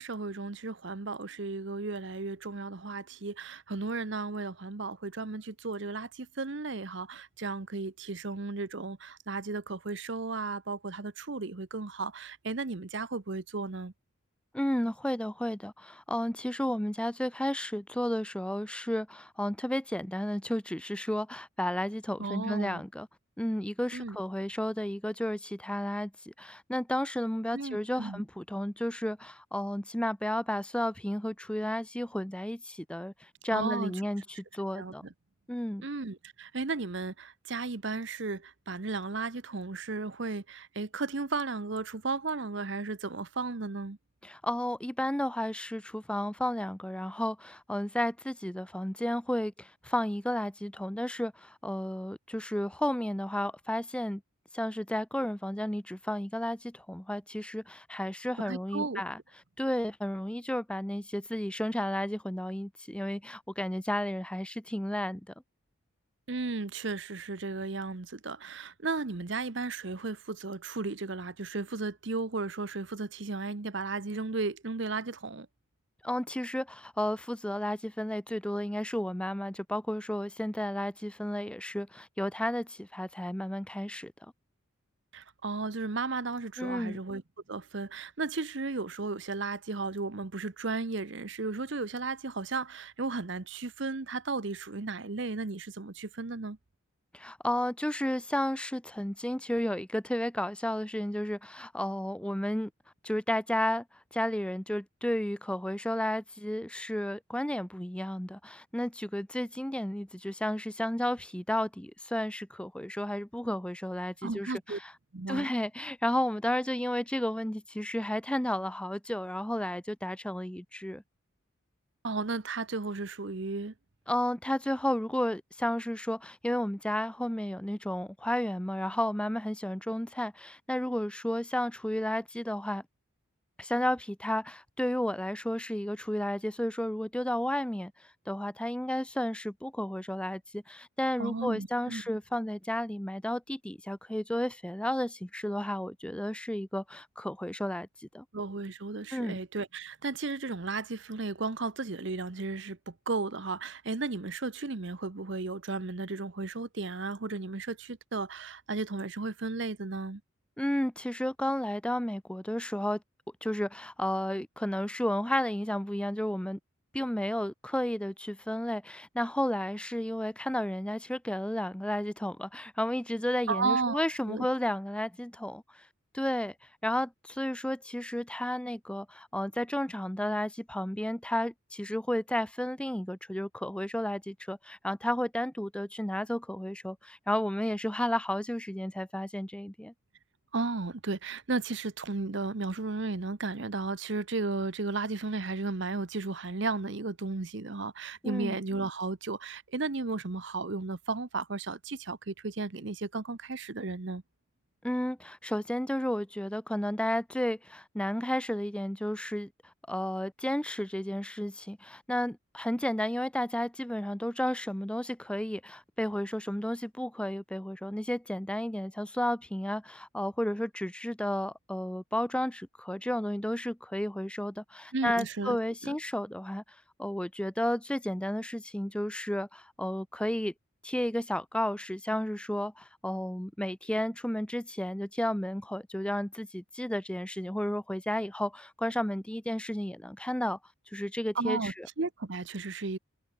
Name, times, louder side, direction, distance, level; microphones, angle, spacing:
voice 1, 0.0-13.9 22.2-22.8 23.9-24.2 27.5-28.2 33.5-33.9 34.8-35.1 35.8-44.0 58.4-59.0 66.3-75.5 85.1-87.2 87.5-96.6 114.2-114.8 115.1-115.5 122.0-123.7 141.2-142.0 148.3-160.2 173.5-174.5 190.5-204.2 224.9-225.6 225.8-226.0 241.3-243.0, right 3 dB, 55° right, 0.9 m, -34 dB
voice 2, 14.5-23.1 23.4-35.0 35.5-35.9 44.2-54.2 54.5-59.2 59.6-65.3 76.0-84.1 86.6-87.0 97.1-102.7 103.0-103.8 104.1-114.9 115.3-121.0 124.1-132.8 133.6-137.9 138.3-148.2 149.1-149.4 160.6-163.0 163.4-166.6 166.9-175.9 176.1-176.5 176.8-189.9 198.2-198.6 204.8-209.5 209.9-226.6 227.0-230.5 230.8-240.6 240.9-241.9, left 1 dB, 5° left, 0.7 m, -32 dB
head